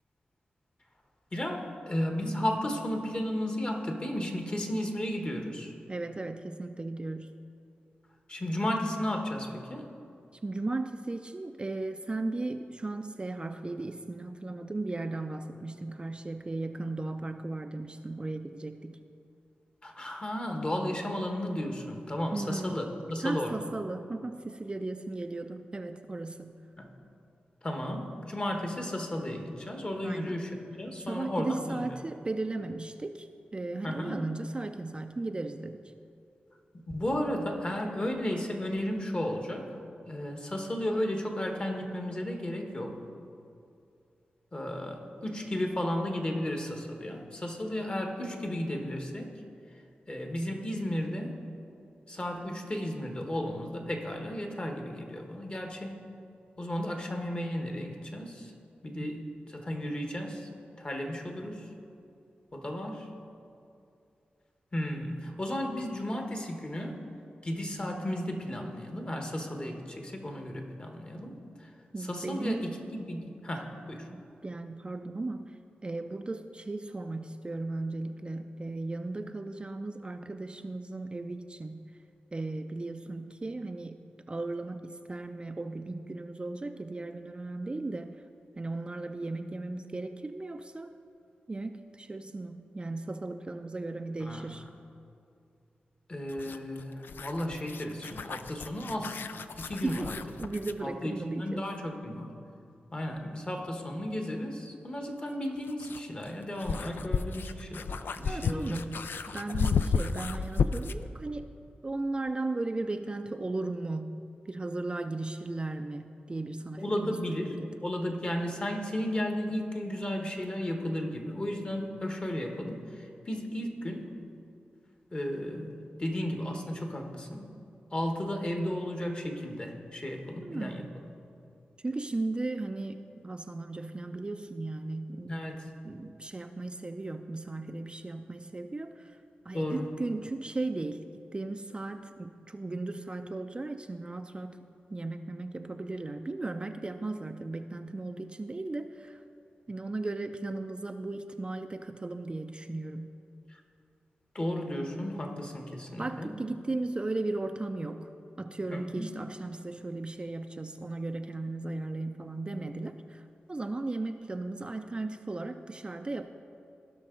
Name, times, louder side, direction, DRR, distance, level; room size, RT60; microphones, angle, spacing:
voice 1, 1.3-5.7 8.3-9.9 19.8-22.8 23.1-23.6 26.8-26.9 27.6-31.9 33.8-34.3 36.9-39.7 40.1-43.0 44.5-49.3 50.1-51.4 52.1-56.0 56.6-58.5 58.8-59.2 59.5-60.5 60.8-61.6 62.5-63.1 64.7-67.0 67.4-71.7 72.0-74.1 94.2-94.5 96.1-99.2 99.6-100.1 100.8-102.3 102.9-108.9 109.5-109.6 116.8-117.6 117.8-124.1 125.1-127.5 127.9-130.9 135.3-135.6 139.5-139.9 153.5-153.6 154.3-156.3 158.7-159.1, left 1 dB, 30° left, 3 dB, 1.2 m, -34 dB
voice 2, 5.9-7.3 10.4-19.0 22.3-22.8 23.2-26.6 30.0-30.4 31.0-35.8 58.9-59.2 71.9-72.7 74.1-81.8 82.3-84.0 84.3-88.2 88.6-90.9 91.5-94.7 99.8-101.6 108.3-109.0 109.3-111.5 111.8-114.2 114.5-117.9 130.4-130.8 131.8-135.3 135.8-141.1 141.3-144.6 144.9-149.2 149.7-153.1 156.0-158.1 158.4-166.3, right 2 dB, 30° right, 6 dB, 0.4 m, -36 dB
sound 1, 96.3-100.8 103.2-103.3 105.3-111.1, left 5 dB, 75° left, 0.3 m, -33 dB
16.5 x 5.8 x 3.8 m, 2.5 s
cardioid pair, 70°, 4 cm